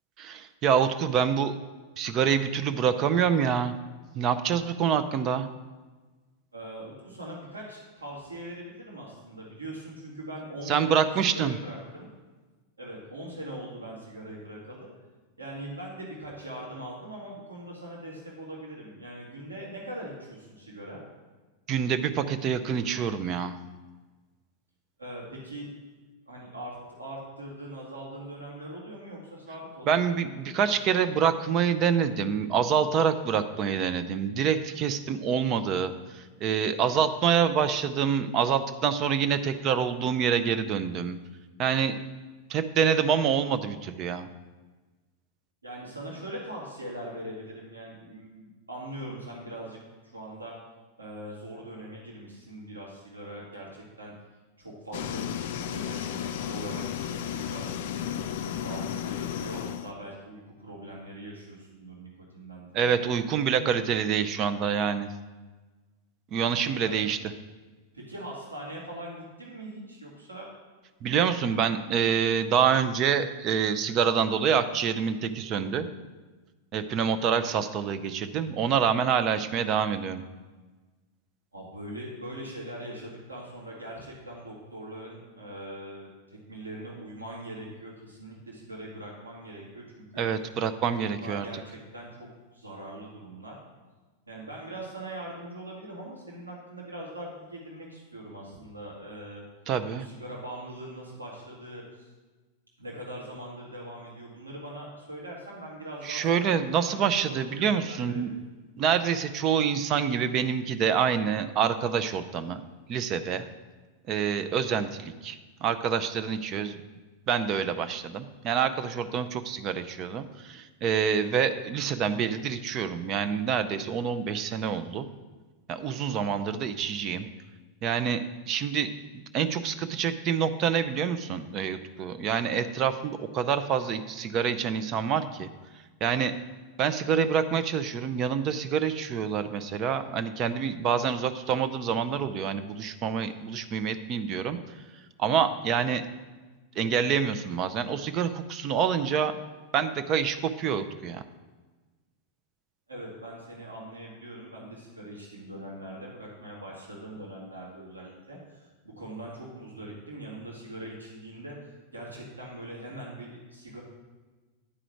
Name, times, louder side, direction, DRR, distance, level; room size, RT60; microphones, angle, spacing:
voice 1, 0.2-1.5 2.0-3.7 4.1-5.5 10.7-11.6 21.7-23.6 29.9-41.2 41.6-42.0 42.5-44.3 62.7-65.1 66.3-67.2 71.0-75.9 76.7-80.2 90.2-91.5 99.7-100.0 106.0-108.3 108.8-112.6 112.9-113.5 114.1-116.8 117.3-125.1 125.7-127.3 127.8-128.2 128.5-135.5 136.0-136.3 136.8-144.6 145.2-146.0 146.8-149.3 149.7-151.2, right 7 dB, 35° right, 11 dB, 0.5 m, -26 dB
voice 2, 6.5-11.1 11.3-12.1 12.8-14.9 15.4-21.0 25.0-25.7 26.3-30.5 31.0-31.1 45.6-50.5 51.0-54.1 54.6-58.2 58.6-63.4 66.8-67.0 67.9-70.5 81.5-90.2 90.9-93.6 94.3-99.4 99.9-102.1 102.8-106.5 106.8-108.4 152.9-163.8, right 1 dB, 80° right, -3 dB, 1.9 m, -41 dB
sound 1, 54.9-59.9, left 9 dB, 55° left, 0.4 m, -33 dB
9.9 x 5.0 x 5.8 m, 1.3 s
figure-of-eight pair, 90°, 0 cm